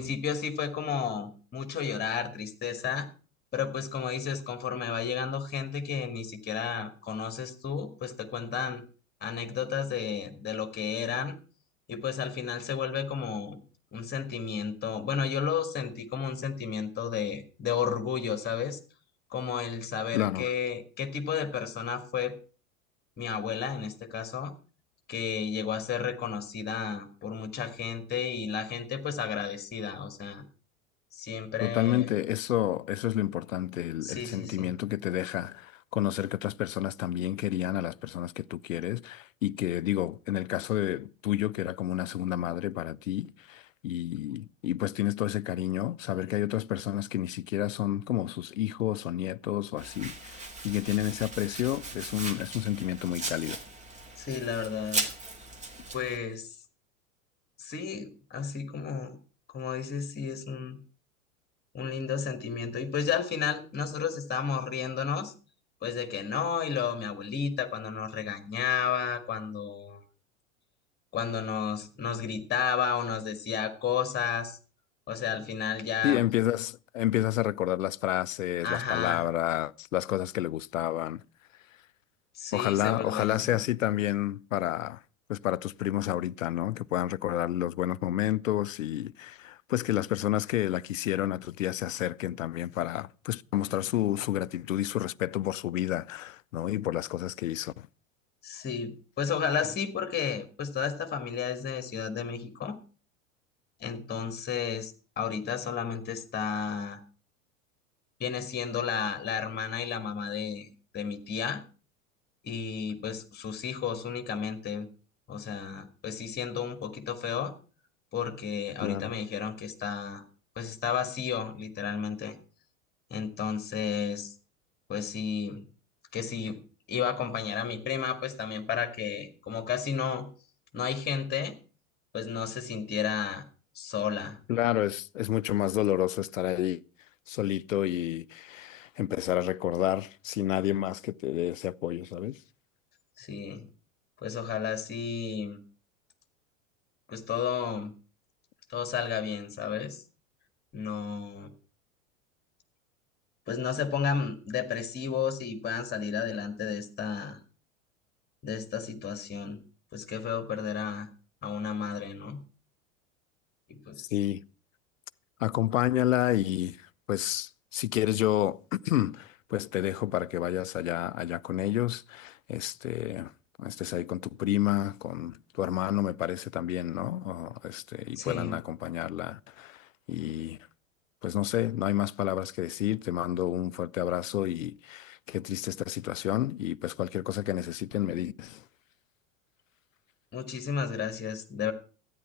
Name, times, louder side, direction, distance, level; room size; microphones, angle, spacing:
voice 1, 0.0-3.1 3.5-8.8 9.2-11.3 11.9-13.6 13.9-18.8 19.3-22.3 23.2-24.5 25.1-30.4 31.1-32.1 34.0-34.7 54.2-55.1 55.9-56.6 57.6-59.2 59.5-60.8 61.7-65.3 65.8-70.0 71.1-74.6 75.1-76.2 78.6-79.2 82.4-83.6 98.4-102.8 103.8-107.0 108.2-110.7 110.9-111.6 112.4-114.9 115.3-117.5 118.1-120.2 120.6-122.3 123.1-124.3 124.9-125.7 126.1-126.6 126.9-130.3 130.7-131.6 132.1-133.4 133.8-134.4 143.2-143.7 144.2-145.6 147.1-147.9 148.7-150.0 150.7-151.5 153.5-157.4 158.4-159.6 159.9-161.1 161.4-162.4 163.7-164.1 178.2-178.6 190.3-191.7, left 7 dB, 25° left, 1.9 m, -32 dB
voice 2, 20.1-20.5 31.6-53.6 76.0-81.2 82.5-85.0 85.3-97.9 118.8-119.1 134.5-136.8 137.3-142.4 164.1-164.4 165.4-166.8 167.1-173.3 173.6-180.6 181.2-188.6, left 13 dB, 70° left, 0.6 m, -30 dB
Domestic sounds home sounds, 49.8-56.2, right 2 dB, 15° right, 2.0 m, -38 dB
13.5 x 9.6 x 5.7 m
figure-of-eight pair, 90°, 41 cm